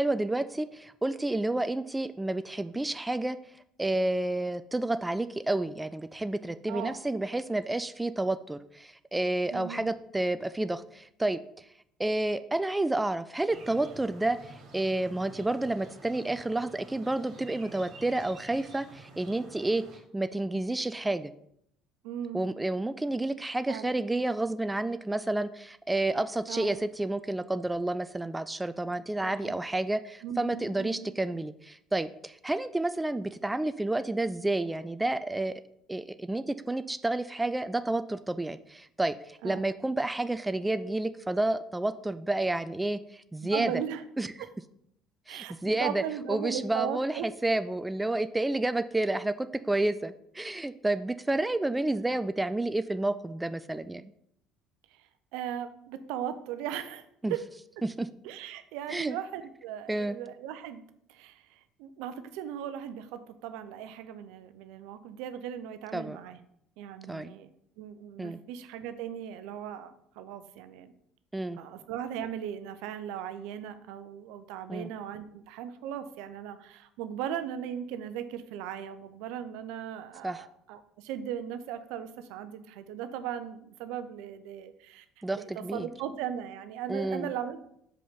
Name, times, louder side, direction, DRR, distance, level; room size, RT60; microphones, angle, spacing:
voice 1, 0.0-3.4 3.8-11.4 12.0-19.8 20.1-21.3 22.3-35.5 35.9-43.7 44.2-44.3 45.3-46.0 46.3-54.1 57.2-57.3 57.8-58.1 58.9-59.2 59.9-60.2 65.9-66.2 67.1-67.3 68.2-68.4 71.3-71.6 74.7-74.9 80.2-80.4 85.2-85.9 86.9-87.3, right 2 dB, 10° right, 12 dB, 0.4 m, -30 dB
voice 2, 6.7-7.0 9.5-9.9 22.0-22.4 23.7-23.9 26.5-26.8 29.2-29.6 30.2-31.1 39.4-39.6 43.5-44.0 44.4-44.5 45.3-47.3 54.9-57.4 58.2-60.8 61.1-66.4 66.8-67.5 67.8-70.9 71.6-85.1 85.3-87.7, right 9 dB, 70° right, 11 dB, 0.6 m, -38 dB
sound 1, 13.5-20.0, right 3 dB, 55° right, 1.9 m, -50 dB
5.5 x 5.0 x 5.1 m, 0.73 s
hypercardioid pair, 65°, 0 cm